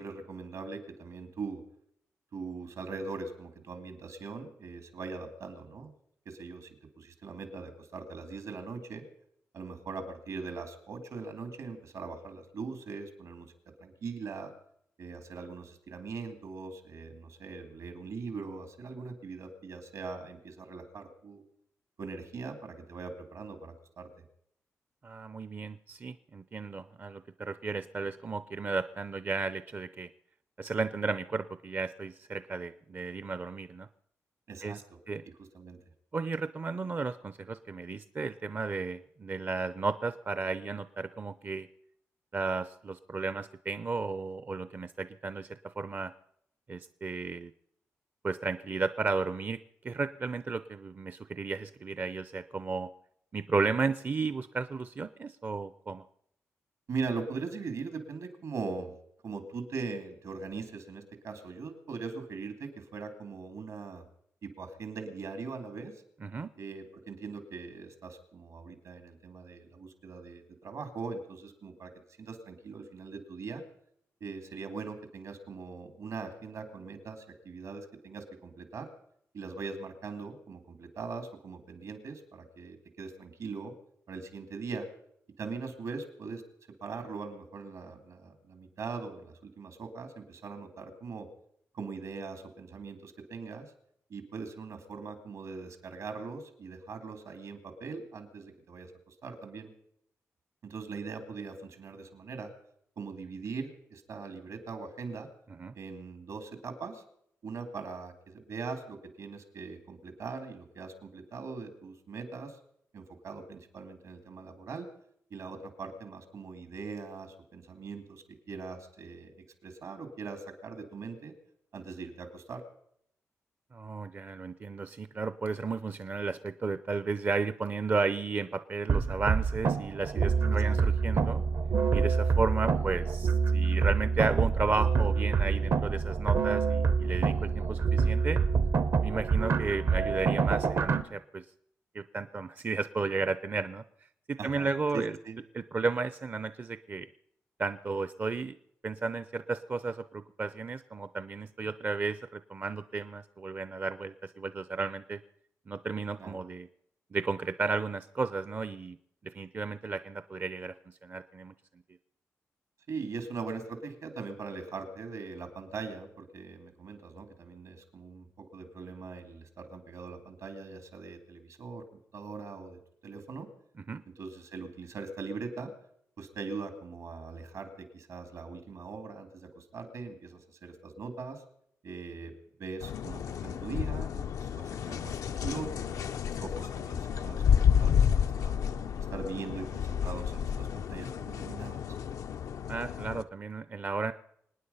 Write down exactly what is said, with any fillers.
es recomendable que también tu, tus alrededores, como que tu ambientación eh, se vaya adaptando, ¿no? Qué sé yo, si te pusiste la meta de acostarte a las diez de la noche, a lo mejor a partir de las ocho de la noche empezar a bajar las luces, poner música tranquila, eh, hacer algunos estiramientos, eh, no sé, leer un libro, hacer alguna actividad que ya sea, empieza a relajar tu, tu energía para que te vaya preparando para acostarte. Ah, muy bien, sí, entiendo a lo que te refieres, tal vez como que irme adaptando ya al hecho de que hacerle entender a mi cuerpo que ya estoy cerca de de irme a dormir, ¿no? Exacto, y Este, justamente. oye, retomando uno de los consejos que me diste, el tema de de las notas para ahí anotar como que las los problemas que tengo o o lo que me está quitando de cierta forma, este, pues, tranquilidad para dormir, ¿qué es re realmente lo que me sugerirías escribir ahí? O sea, ¿como mi problema en sí y buscar soluciones o cómo? Mira, lo podrías dividir, depende cómo, cómo tú te, te organices en este caso. Yo podría sugerirte que fuera como una tipo agenda y diario a la vez, Ujú, eh, porque entiendo que estás como ahorita en el tema de la búsqueda de, de trabajo, entonces como para que te sientas tranquilo al final de tu día, eh, sería bueno que tengas como una agenda con metas y actividades que tengas que completar y las vayas marcando como completadas o como pendientes para que te quedes tranquilo para el siguiente día. Y también a su vez puedes separarlo, a lo mejor en la, la- la mitad o en las últimas hojas, empezar a anotar como, como ideas o pensamientos que tengas y puede ser una forma como de descargarlos y dejarlos ahí en papel antes de que te vayas a acostar también. Entonces, la idea podría funcionar de esa manera, como dividir esta libreta o agenda ujú. en dos etapas, una para que veas lo que tienes que completar y lo que has completado de tus metas, enfocado principalmente en el tema laboral, y la otra parte más como ideas o pensamientos que quieras eh, expresar o quieras sacar de tu mente antes de irte a acostar. Oh, ya lo entiendo. Sí, claro, puede ser muy funcional el aspecto de tal vez ya ir poniendo ahí en papel los avances y las ideas que me vayan surgiendo. Y de esa forma, pues, si realmente hago un trabajo bien ahí dentro de esas notas y, y le dedico el tiempo suficiente, me imagino que me ayudaría más en la noche, pues, qué tanto más ideas puedo llegar a tener, ¿no? Sí, también Ajá, luego sí, sí, el, el sí. el problema es en la noche es de que tanto estoy pensando en ciertas cosas o preocupaciones, como también estoy otra vez retomando temas que vuelven a dar vueltas y vueltas. O sea, realmente no termino como Claro. de, de concretar algunas cosas, ¿no? Y definitivamente la agenda podría llegar a funcionar, tiene mucho sentido. Sí, y es una buena estrategia también para alejarte de la pantalla, porque me comentas, ¿no? Que también es como un poco de problema el estar tan pegado a la pantalla, ya sea de televisor, computadora o de tu teléfono. Ujú. Entonces, el utilizar esta libreta, pues te ayuda como a alejarte quizás la última hora antes de acostarte, empiezas a hacer estas notas, eh, ves cómo te fue en tu día, entonces vas a quedar más tranquilo, tus ojos también se van a desconectar de estar, estar, estar viendo y concentrados en estas pantallas tan iluminadas. Ah, claro, también en la hora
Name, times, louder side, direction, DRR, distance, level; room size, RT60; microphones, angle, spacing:
voice 1, 0.0-1.6 2.3-5.9 6.3-6.7 7.0-9.0 9.5-13.5 13.8-14.5 15.0-21.4 22.0-24.1 34.5-35.0 35.2-35.8 56.9-58.9 59.2-64.1 64.4-65.9 66.6-71.9 72.2-73.6 74.2-78.9 79.3-83.7 84.1-84.9 85.4-86.4 86.8-91.3 91.7-93.7 94.1-99.7 100.6-102.5 103.0-105.3 105.7-107.0 107.4-112.6 112.9-114.9 115.3-121.3 121.7-122.6 130.6-130.8 144.4-145.4 156.2-156.4 162.9-171.8 172.1-173.5 174.2-175.7 176.2-181.4 181.8-182.3 182.6-188.5 189.0-192.0, right 4 dB, 75° right, 9 dB, 2.5 m, -41 dB
voice 2, 25.0-30.1 30.6-33.9 34.6-34.8 35.1-35.2 36.1-41.7 42.3-45.5 45.8-46.1 46.7-47.5 48.2-49.6 49.8-52.9 53.3-56.0 66.2-66.5 105.6-105.7 123.7-131.4 131.9-138.4 139.0-141.5 141.9-143.8 144.3-145.1 145.5-147.1 147.6-148.6 148.8-155.2 155.7-156.7 157.1-159.0 159.2-160.7 161.0-161.5 173.9-174.0 192.7-194.1, right 4 dB, 35° right, 13 dB, 0.5 m, -33 dB
sound 1, 128.9-141.0, right 5 dB, 60° right, 0.8 m, -26 dB
sound 2, 182.8-193.2, left 8 dB, 85° left, 0.5 m, -30 dB
25.0 x 9.6 x 5.6 m, 0.72 s
cardioid pair, 90°, 6 cm